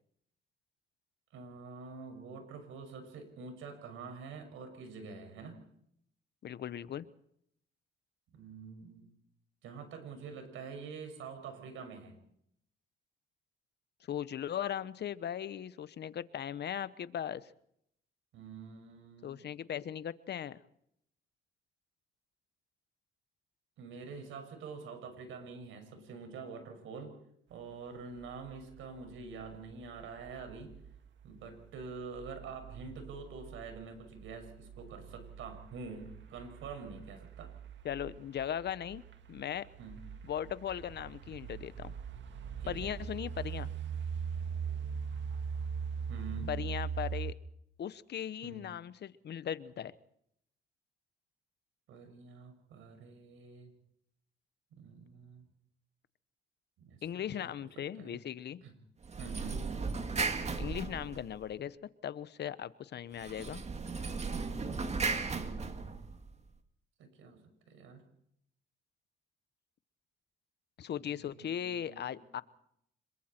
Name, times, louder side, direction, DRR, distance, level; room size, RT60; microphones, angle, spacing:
voice 1, 1.3-5.6 8.3-9.1 9.6-12.2 18.3-19.4 23.8-27.2 27.5-30.7 31.2-37.5 39.8-40.0 42.6-43.0 46.1-46.5 48.4-48.7 51.9-53.7 54.7-55.5 56.8-57.0 57.3-57.5 57.8-58.2 58.6-58.7 59.2-59.7 65.3-65.8 67.0-68.0 71.0-72.3, right 4 dB, 85° right, 7 dB, 6.0 m, -46 dB
voice 2, 6.4-7.1 14.1-17.5 19.2-20.6 37.8-39.0 39.3-39.6 40.3-41.9 42.7-43.7 46.5-47.3 47.8-49.9 57.0-58.6 60.6-61.8 62.0-63.6 70.8-72.4, left 9 dB, 60° left, 16 dB, 1.0 m, -38 dB
sound 1, 28.2-47.3, right 6 dB, 65° right, 1.9 m, -42 dB
sound 2, 59.0-61.5 63.2-66.3, right 4 dB, 35° right, 2.2 m, -36 dB
26.5 x 22.5 x 4.5 m, 0.73 s
cardioid pair, 90°, 20 cm